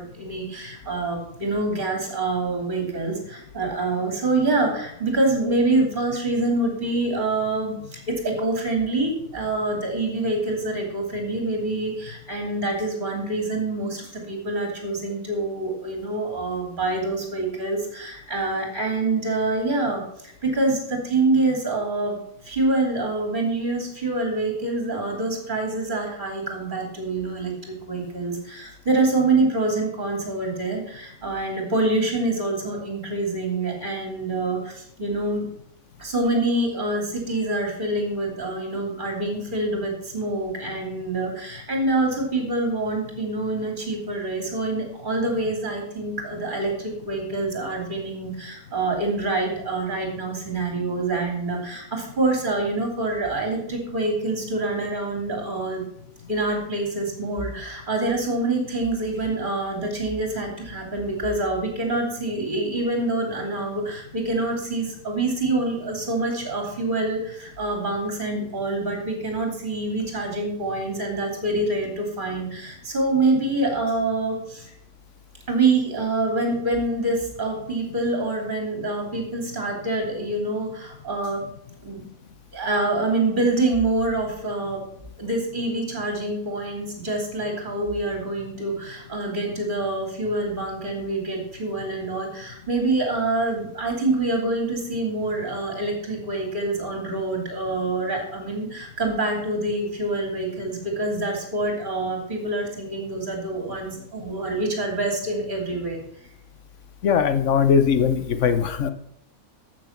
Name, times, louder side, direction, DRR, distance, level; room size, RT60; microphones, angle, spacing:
voice 1, 0.0-22.2 22.4-35.5 36.0-55.8 56.3-74.7 75.5-81.4 81.8-82.0 82.5-84.8 85.2-106.0, right 2 dB, 35° right, 2 dB, 3.0 m, -26 dB
voice 2, 107.0-108.9, left 7 dB, 60° left, 11 dB, 1.2 m, -20 dB
14.0 x 6.1 x 5.9 m, 0.71 s
omnidirectional pair, 1.5 m